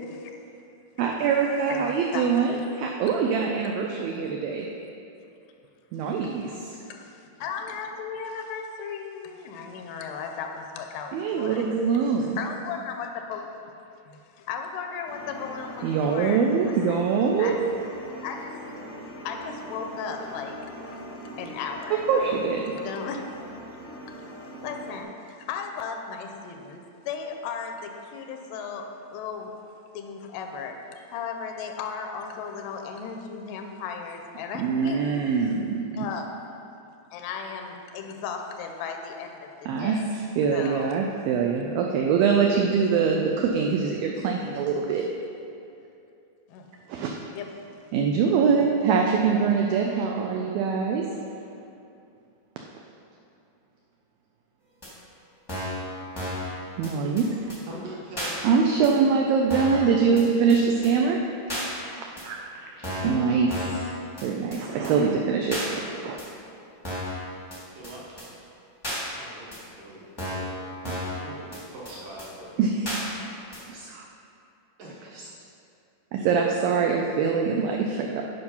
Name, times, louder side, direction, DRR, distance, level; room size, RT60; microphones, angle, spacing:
voice 1, 1.0-4.7 5.9-6.8 11.1-12.4 15.8-17.5 22.1-22.6 34.6-35.9 39.7-45.1 46.9-47.1 47.9-51.0 56.8-57.5 58.4-61.2 61.7-63.5 63.8-63.9 64.2-66.2 70.8-70.9 72.6-73.1 73.7-74.1 76.1-78.2, right 5 dB, 85° right, 1 dB, 2.0 m, -24 dB
voice 2, 1.7-2.6 6.5-6.6 6.9-11.7 12.4-13.5 14.1-17.0 17.4-17.6 18.2-18.7 19.2-20.6 20.9-21.0 21.4-22.4 22.8-23.4 24.1-24.2 24.6-29.5 29.9-30.8 31.1-35.0 36.0-36.3 37.1-39.5 39.8-40.1 40.5-41.0 46.5-46.7 47.3-47.5, left 6 dB, 85° left, 4 dB, 2.6 m, -36 dB
sound 1, 15.1-25.0, equal, 65° left, 1.0 m, -41 dB
sound 2, 54.8-54.9 55.5-55.8 56.2-56.5 56.8-56.9 57.2-57.3 57.5-57.6 58.2-58.3 58.8-58.9 59.5-59.8 60.2-60.3 60.5-60.6 60.8-60.9 61.5-61.7 62.2-62.3 62.8-63.2 63.5-63.8 64.2-64.3 64.5-64.6 64.8-64.9 65.5-65.7 66.2-66.3 66.8-67.2 67.5-67.6 67.8-67.9 68.2-68.3 68.8-69.0 69.5-69.6 70.2-70.5 70.8-71.2 71.5-71.6 71.8-71.9 72.2-72.3 72.8-73.0 73.5-73.6, left 1 dB, 30° left, 0.4 m, -32 dB
voice 3, 57.7-58.9 62.9-63.1 67.8-68.0 69.1-70.4 71.2-72.9 74.8-75.1 76.2-76.5, right 1 dB, 65° right, -5 dB, 2.4 m, -43 dB
9.6 x 5.3 x 5.5 m, 2.6 s
omnidirectional pair, 4.8 m